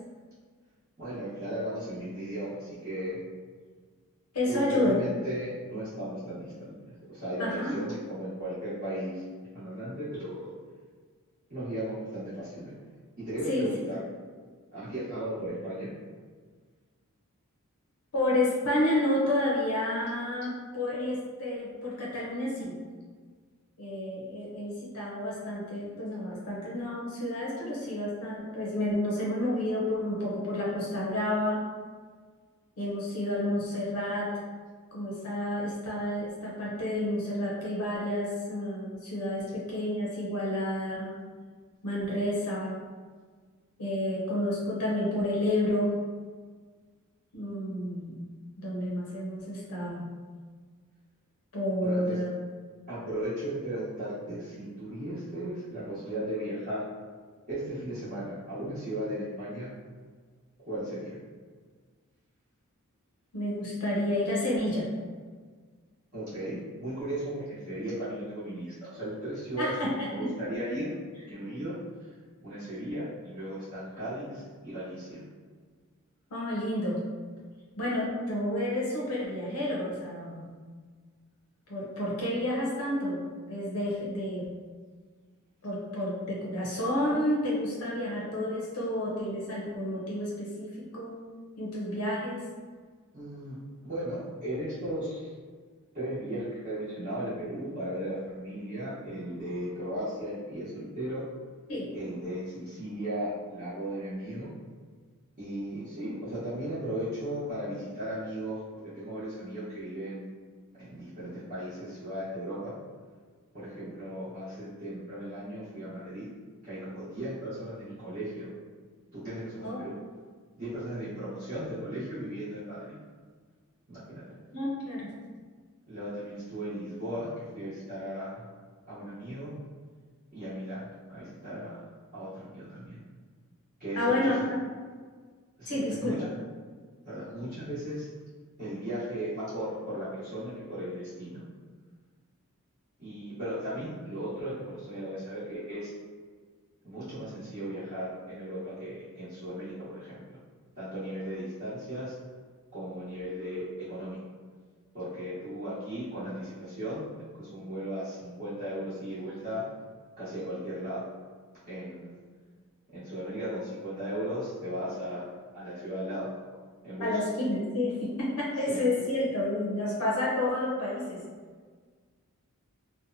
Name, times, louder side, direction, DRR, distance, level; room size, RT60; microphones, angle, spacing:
voice 1, 1.0-3.2 4.5-9.2 9.5-10.5 11.5-12.8 13.2-14.0 14.7-15.9 51.8-52.2 52.9-56.8 57.5-59.7 60.7-61.2 66.1-70.9 71.3-71.7 72.4-75.2 93.1-93.6 93.8-95.3 95.9-101.2 101.9-104.5 105.4-110.2 110.8-112.7 113.5-116.3 116.6-118.5 119.1-119.9 120.6-123.0 123.9-124.3 125.9-128.4 128.9-129.5 130.3-133.0 133.8-134.5 135.6-136.2 137.0-138.1 138.6-141.4 143.0-145.9 146.8-150.4 150.7-152.2 152.7-154.2 154.9-159.6 160.2-161.0 161.7-162.2 162.9-165.2 165.5-166.3 166.8-167.2 168.7-168.8 169.2-169.3, right 1 dB, 40° right, -15 dB, 0.9 m, -36 dB
voice 2, 4.3-5.0 7.4-7.7 13.5-13.7 18.1-22.8 23.8-31.6 32.8-34.3 34.9-41.1 41.8-42.8 43.8-45.9 47.3-48.2 48.6-50.1 51.5-52.3 63.3-64.9 69.6-70.3 76.3-77.0 77.8-80.5 81.7-84.5 85.6-91.1 91.6-92.4 101.7-101.9 119.6-119.8 124.5-125.1 134.0-134.3 135.7-136.1 167.0-171.2, left 1 dB, 80° left, -5 dB, 0.6 m, -30 dB
2.7 x 2.1 x 2.5 m, 1.5 s
head